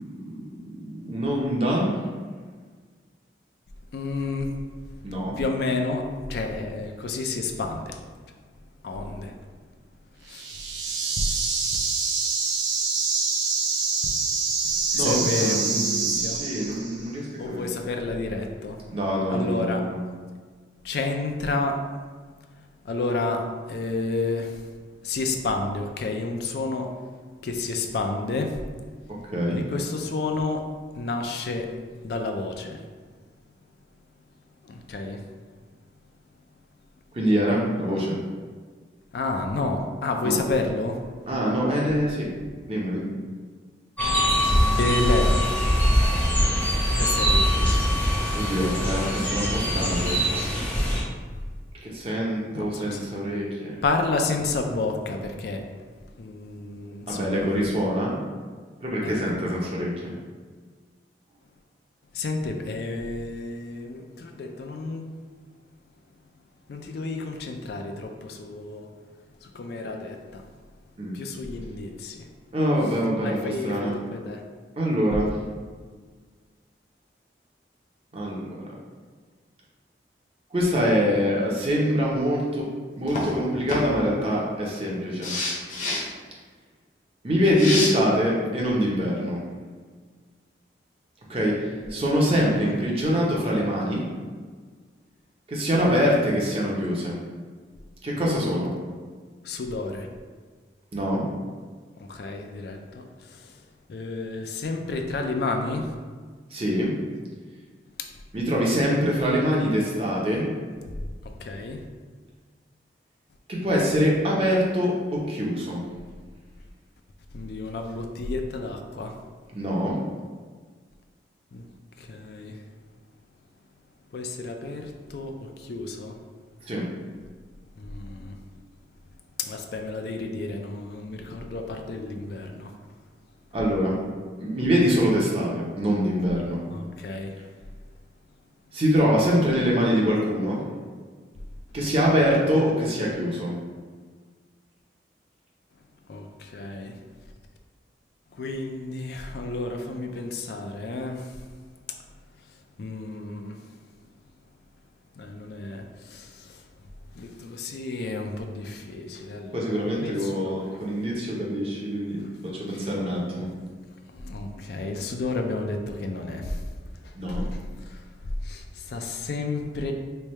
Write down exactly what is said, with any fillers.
Un'onda? Mm, più No. o meno, cioè così si espande. A onde. Ti No, serve un indizio? sì, non, non riesco a O vuoi capire. saperla diretto? No, no, no. Allora, c'entra. Allora, eh, si espande, ok? È un suono che si espande Ok. e questo suono nasce dalla voce, ok? Quindi era la voce? Ah, no. Ah, vuoi No. saperlo? Ah, no, eh, sì, dimmelo. E l'eco. Questo è difficile. Oddio, eh, sono un po' strano questo. Che sento senza orecchie. Parla senza bocca perché. mm, Vabbè, l'eco risuona? Però perché sente senza orecchie? Sente, eh, te l'ho detto, non, non ti dovevi concentrare troppo su, su come era detta, Mm. più sugli indizi. Ah, vabbè, vabbè, Vai, un po' fai, fai strano. vedere. Allora, allora, questa è, sembra molto, molto complicata, ma in realtà è semplice. Mi vedi d'estate e non d'inverno, ok? Sono sempre imprigionato fra le mani, che siano aperte, che siano chiuse. Che cosa sono? Sudore, No? ok, diretto. Eh, sempre tra le mani? Sì. Mi trovi sempre fra le mani d'estate, Ok. che può essere aperto o chiuso. Quindi una bottiglietta d'acqua. No? Ok. Può essere aperto o chiuso? Sì. Mm. Aspetta, me la devi ridire, non, non mi ricordo la parte dell'inverno. Allora, mi vedi solo d'estate, non d'inverno. Ok. Si trova sempre nelle mani di qualcuno, che sia aperto o che sia chiuso. Ok. Quindi, allora fammi pensare, eh. Mm. Eh, non è. Detto così è un po' difficile. Poi sicuramente Il con, sudore. con indizio capisci, quindi ti faccio pensare un attimo. Ok, il sudore abbiamo detto che non è. No? Sta sempre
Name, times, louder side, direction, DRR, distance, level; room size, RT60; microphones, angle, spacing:
voice 1, 0.0-2.0 5.0-5.4 14.9-17.7 18.9-20.0 29.3-29.6 37.1-38.2 40.2-40.4 41.3-42.3 42.7-43.1 48.4-50.4 51.8-53.8 57.1-58.2 58.8-60.1 71.0-71.1 72.5-74.0 74.8-75.3 78.1-78.7 80.5-82.7 83.0-85.3 87.2-89.4 91.3-94.0 95.5-97.1 98.0-98.7 100.9-101.3 106.5-106.9 108.3-110.5 113.5-115.8 119.5-120.0 126.6-126.8 133.5-134.0 134.4-136.6 138.7-140.6 141.7-143.5 159.5-163.5 167.2-167.5, equal, 30° right, -3 dB, 0.6 m, -24 dB
voice 2, 3.9-4.5 5.4-8.0 8.8-9.3 10.3-10.4 11.2-11.3 14.9-16.4 17.4-18.8 19.3-19.8 20.8-21.8 22.8-24.6 25.0-26.9 27.4-28.6 29.7-31.7 32.0-32.8 34.6-35.2 39.1-41.0 44.8-45.4 46.9-47.9 52.5-53.1 53.8-55.6 56.2-57.5 59.0-59.1 62.1-65.1 66.7-68.9 69.4-70.4 71.1-72.3 73.2-74.4 92.4-92.5 98.3-98.5 99.4-100.1 102.0-103.6 103.9-105.9 108.0-108.1 111.2-111.9 117.3-119.2 121.5-121.6 122.0-122.6 124.1-126.2 127.8-128.4 129.4-132.7 136.7-137.4 141.8-141.9 146.1-147.0 148.3-151.4 152.8-153.6 155.2-156.6 157.1-160.8 162.7-162.9 164.1-166.6 167.0-167.4 167.8-168.0 168.4-169.9, left 3 dB, 60° left, 4 dB, 0.3 m, -30 dB
sound 1, 10.3-17.0, right 4 dB, 85° right, 0.6 m, -26 dB
sound 2, 44.0-51.0, equal, 10° left, 0.6 m, -22 dB
sound 3, 83.1-83.3 83.7-83.8 85.2-86.0 87.6-87.9, left 2 dB, 40° left, 0.7 m, -27 dB
3.2 x 2.3 x 4.1 m, 1.5 s
head